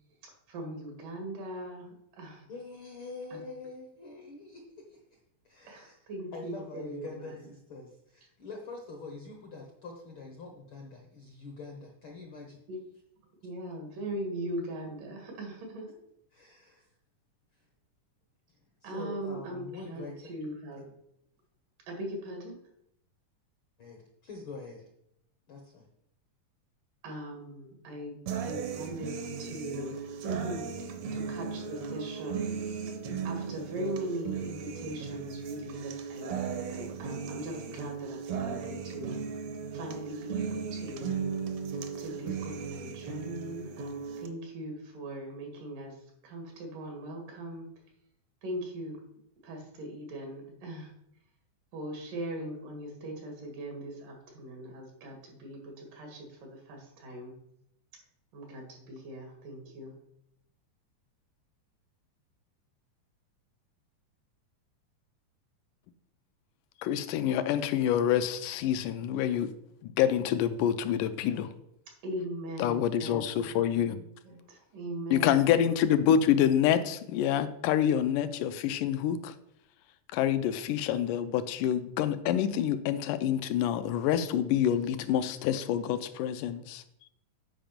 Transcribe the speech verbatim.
From Uganda. Yay! Thank I you love our Uganda sisters. First of all, it's you that taught me that it's not Uganda, it's Uganda. Can you imagine? Yeah, very Uganda. so, um, um, I'm glad to have. I beg your pardon? Please go ahead. That's fine. Um, I wanted to, to catch the session after very many invitations, really, that I, um, I'm just glad that I'm able to finally be able to, to be on my journey. Um, thank you for making us comfortable and welcome. Thank you, Pastor Eden, for sharing on your status again this afternoon. I was glad to be able to catch it for the first time. I'm glad to be here. Thank you. Christine, you're entering your rest season where you get into the boat with a pillow. Amen. That word is also for you. Amen. You can get into the boat with a net. Yeah, carry your net, your fishing hook. Carry the fish and the, but you're gonna, anything you enter into now, the rest will be your litmus test for God's presence.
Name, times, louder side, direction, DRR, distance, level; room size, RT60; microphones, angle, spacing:
voice 1, 0.2-2.5 3.3-3.4 5.7-7.3 12.7-12.8 13.4-15.9 18.8-20.9 21.9-22.6 27.0-32.6 33.3-36.4 36.7-39.2 39.7-41.2 42.0-47.7 48.4-49.0 49.4-50.9 51.7-57.3 58.3-59.9 72.0-73.5 73.9-75.7, right 1 dB, 85° right, 2 dB, 3.5 m, -40 dB
voice 2, 2.5-5.2 5.4-6.1 6.3-12.6 16.3-16.8 18.5-20.3 23.8-24.9 25.5-25.8, left 3 dB, 65° left, 1 dB, 1.2 m, -45 dB
sound 1, 28.3-44.3, right 6 dB, 70° right, 1.8 m, -36 dB
voice 3, 66.8-69.5 69.8-71.5 72.6-74.0 75.1-79.3 80.1-86.8, left 10 dB, 85° left, 11 dB, 2.1 m, -27 dB
9.1 x 4.9 x 5.1 m, 0.75 s
omnidirectional pair, 3.6 m